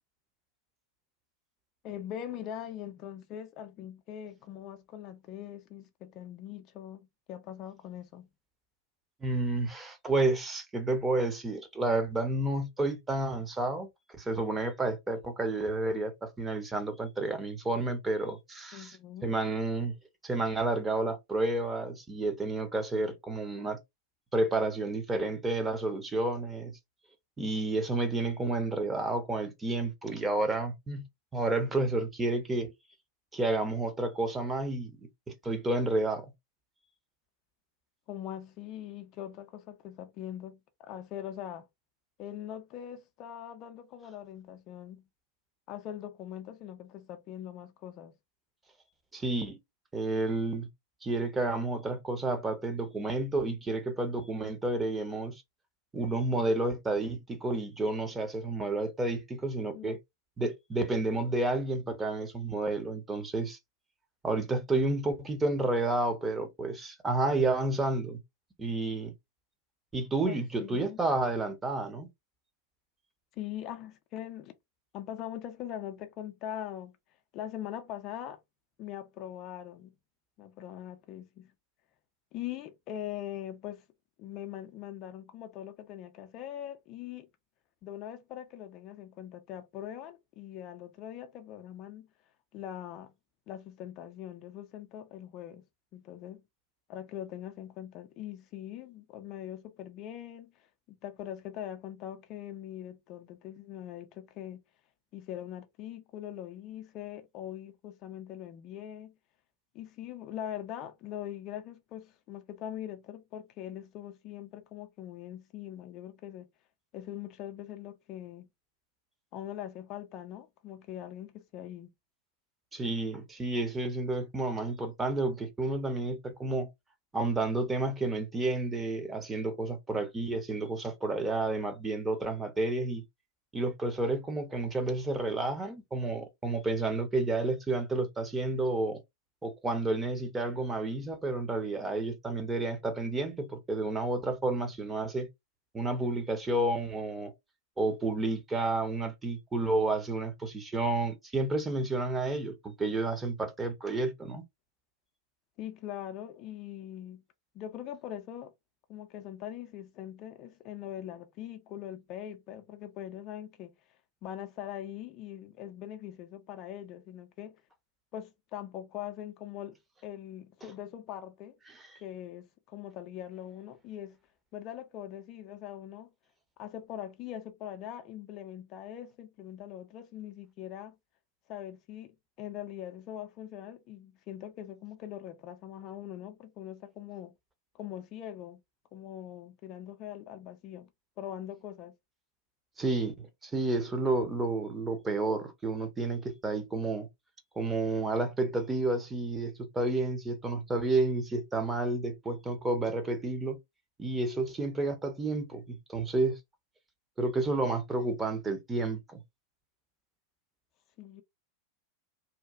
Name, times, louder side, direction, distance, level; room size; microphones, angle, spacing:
voice 1, 1.8-8.3 18.7-19.3 38.1-41.7 42.2-45.0 45.7-48.1 59.7-60.0 70.2-71.0 73.3-74.5 74.9-77.0 77.3-78.4 78.8-79.9 80.4-81.5 82.3-83.8 84.2-87.3 87.8-92.1 92.5-93.1 93.5-95.6 95.9-96.4 96.9-104.6 105.1-109.1 109.7-116.5 116.9-118.5 119.3-121.9 155.6-157.2 157.5-158.5 158.9-163.7 164.2-167.5 168.1-169.8 170.0-171.5 172.0-174.2 174.5-176.1 176.6-180.9 181.5-187.3 187.7-188.6 188.9-190.9 191.2-191.9 211.0-211.2, left 11 dB, 40° left, 0.4 m, -42 dB
voice 2, 9.2-19.0 19.2-19.9 20.2-23.8 24.3-26.8 27.4-31.1 31.3-32.7 33.3-35.0 35.3-36.3 49.1-49.6 49.9-50.7 51.0-55.4 55.9-60.0 60.4-63.6 64.2-68.2 68.6-69.1 69.9-72.1 122.7-126.7 127.1-133.0 133.5-139.0 139.4-145.3 145.7-147.3 147.8-154.4 192.8-197.1 197.6-203.6 204.0-206.4 207.2-209.2, right 2 dB, 15° right, 0.6 m, -30 dB
2.8 x 2.2 x 2.3 m
figure-of-eight pair, 90°, 0 cm